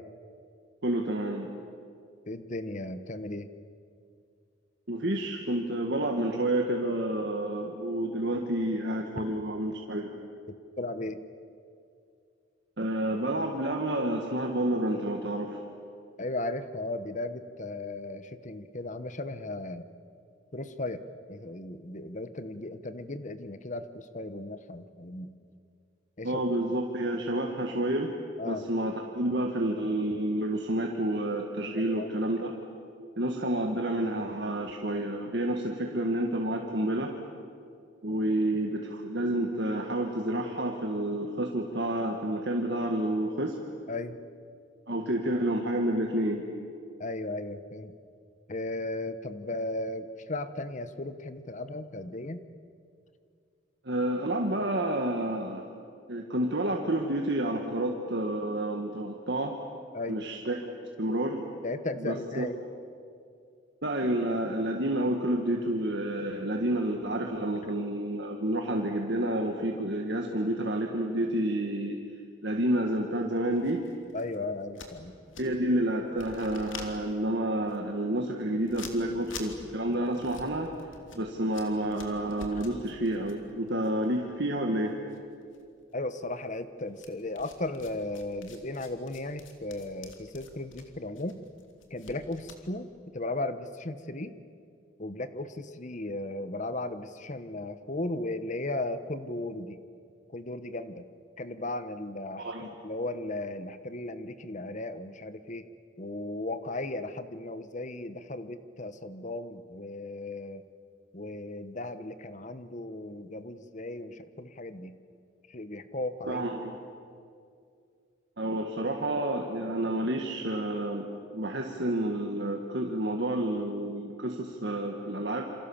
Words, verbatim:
كله تمام. ايه الدنيا بتعمل ايه؟ مفيش، كنت بلعب من شوية كده، ودلوقتي قاعد فاضي ما بعملش حاجة. بتلعب ايه؟ أه بلعب لعبة اسمها فالورانت لو تعرف. ايوه عارفها، اه دي لعبة آه، شوتينج كده عاملة شبه كروس فاير. لو انت من الجيل انت من الجيل القديم اكيد عارف كروس فاير والملحم والحاجات دي. هي اه شبه. بالظبط، هي شبهها شوية اه بس مع تقليد بقى في الرسومات والتشغيل والكلام ده. نسخة معدلة منها شوية، هي نفس الفكرة إن أنت معاك قنبلة ولازم تحاول تزرعها في الخصم بتاع في المكان بتاع الخصم، ايوه أو تقتلهم، حاجة من الاتنين. ايوه ايوه فهمت. آه طب آه، مفيش لعب تانية سولو بتحب تلعبها فرديا؟ آه، ألعاب بقى. كنت بلعب كول اوف ديوتي على فترات آه، متقطعة، ايوه. مش دايما باستمرار. لعبت اجزاء بس منها ايه؟ لا، ال- القديم أوي كول اوف ديوتي، القديمة اللي عارف لما كنا بنروح عند جدنا وفي جهاز كمبيوتر عليه كول اوف ديوتي القديمة زي بتاعت زمان دي. ايوه انا عارف عارف. هي دي اللي لعبتها، إنما النسخ الجديدة بلاك أوبس والكلام ده أنا أسمع عنها، بس ما ما ما دوستش فيها أوي. أنت ليك فيها ولا إيه؟ ايوه الصراحة لعبت، بس اكتر آه، جزئين عجبوني يعني في آه، سلسلة كول اوف ديوتي في العموم كان بلاك اوبس اتنين، كنت بلعبها على بلاي ستيشن تلاتة، وبلاك اوبس تلاتة آه، بلعبها على بلاي ستيشن اربعة، واللي هي كولد وور دي. كولد وور دي جامده، بتتكلم بقى عن ال- اللي هو ال- الاحتلال الامريكي للعراق ومش عارف ايه، وواقعيه لحد ما، وازاي دخلوا بيت صدام و... والذهب اللي كان عنده جابوه ازاي ومش عارف كل الحاجات دي، بيحكوا واقعيه. فاهم. هو بصراحة يعني أنا ماليش، آه، بحس إن الق- الموضوع القصص آه، في الألعاب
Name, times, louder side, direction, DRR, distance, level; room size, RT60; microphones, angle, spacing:
voice 1, 0.8-1.5 4.9-10.2 12.8-15.6 26.2-28.1 28.5-32.5 33.2-37.1 38.0-43.6 44.9-46.5 53.9-55.7 56.1-59.5 60.1-60.6 61.0-61.4 62.0-62.5 63.8-72.0 72.4-73.8 75.4-80.7 81.1-85.0 102.4-102.7 116.3-116.7 118.4-121.1 121.3-125.4, right 1 dB, 60° right, 1 dB, 1.8 m, -29 dB
voice 2, 2.3-3.5 10.8-11.2 16.2-19.8 20.5-21.0 21.3-25.3 26.2-26.4 28.4-28.6 31.8-32.1 43.9-44.2 47.0-47.9 48.5-52.4 59.9-60.2 61.6-62.5 74.1-75.4 85.9-91.4 91.9-94.3 95.0-99.8 100.3-101.0 101.4-105.7 106.0-110.6 111.1-114.9 115.5-116.4, left 2 dB, 40° left, 11 dB, 1.1 m, -36 dB
sound 1, 73.5-75.8 76.1-84.8 85.1-85.9 87.0-92.6, left 4 dB, 85° left, 3.1 m, -48 dB
28.0 x 26.5 x 7.3 m, 2.4 s
head